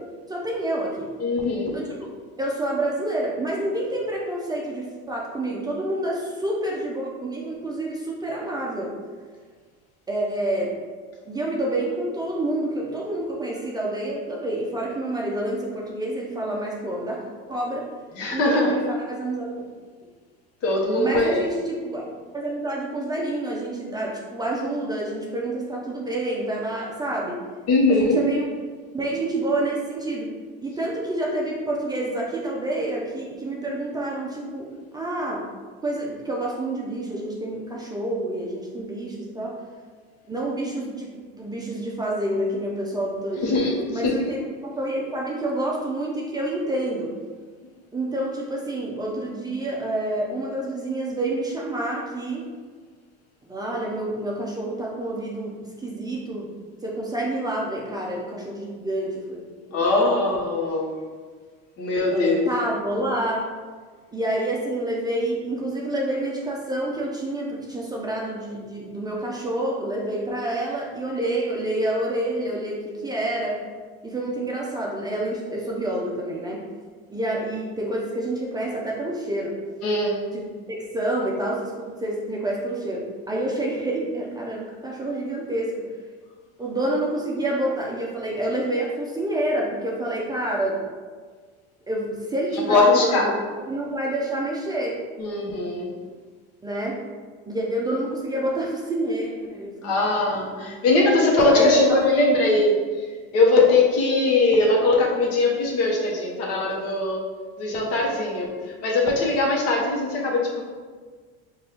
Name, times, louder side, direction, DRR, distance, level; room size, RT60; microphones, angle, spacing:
voice 1, 0.0-1.1 1.7-1.8 2.4-8.9 10.1-10.7 11.3-17.2 17.5-17.9 18.3-19.7 20.9-22.1 22.3-27.4 27.9-28.6 28.9-30.3 30.6-35.5 35.8-39.6 40.3-41.1 41.4-44.4 44.8-47.1 47.9-52.4 53.5-56.5 56.8-59.4 59.7-59.9 62.1-63.5 64.1-73.6 74.0-76.6 77.1-79.6 80.7-85.9 86.6-90.8 91.9-93.3 93.7-95.0 96.6-97.0 97.5-99.9 100.3-100.7 101.5-102.3, right 1 dB, 15° right, -3 dB, 0.5 m, -28 dB
voice 2, 1.2-1.7 18.2-18.7 20.6-21.4 27.7-28.2 43.4-44.1 59.7-61.0 61.8-62.4 79.8-80.2 92.6-93.3 95.2-95.9 99.8-102.7 103.0-103.1 103.3-107.2 107.6-108.5 108.8-110.6, left 2 dB, 55° left, -2 dB, 1.1 m, -21 dB
4.2 x 2.6 x 3.4 m, 1.5 s
supercardioid pair, 115°, 30 cm